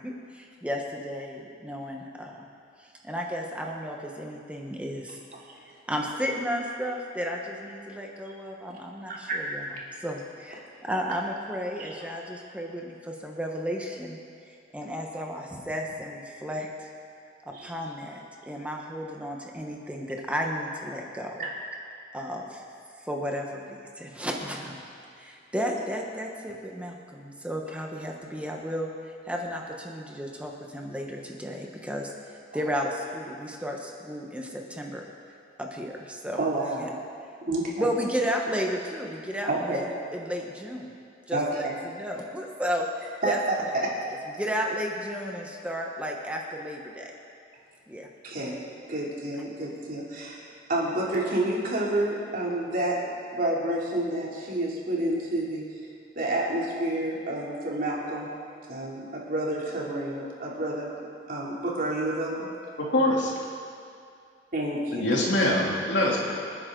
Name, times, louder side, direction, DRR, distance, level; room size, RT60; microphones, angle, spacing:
voice 1, 0.0-2.5 2.8-5.2 5.8-9.7 10.0-14.2 14.4-16.9 17.4-21.5 22.1-22.6 23.0-24.8 25.1-35.1 35.6-36.4 36.8-36.9 37.2-37.3 37.8-41.0 41.3-47.1 47.9-48.1, equal, 5° right, 0 dB, 1.3 m, -33 dB
voice 2, 36.4-36.8 37.5-37.9 39.5-39.8 41.3-41.7 43.2-43.8 48.2-48.6 48.9-53.0 53.3-55.9 56.1-58.3 58.7-60.9 61.3-62.5 64.5-65.2, right 1 dB, 50° right, -4 dB, 3.1 m, -29 dB
voice 3, 62.8-63.3 64.9-66.2, left 1 dB, 85° left, -4 dB, 3.2 m, -24 dB
26.5 x 9.7 x 3.9 m, 2.4 s
head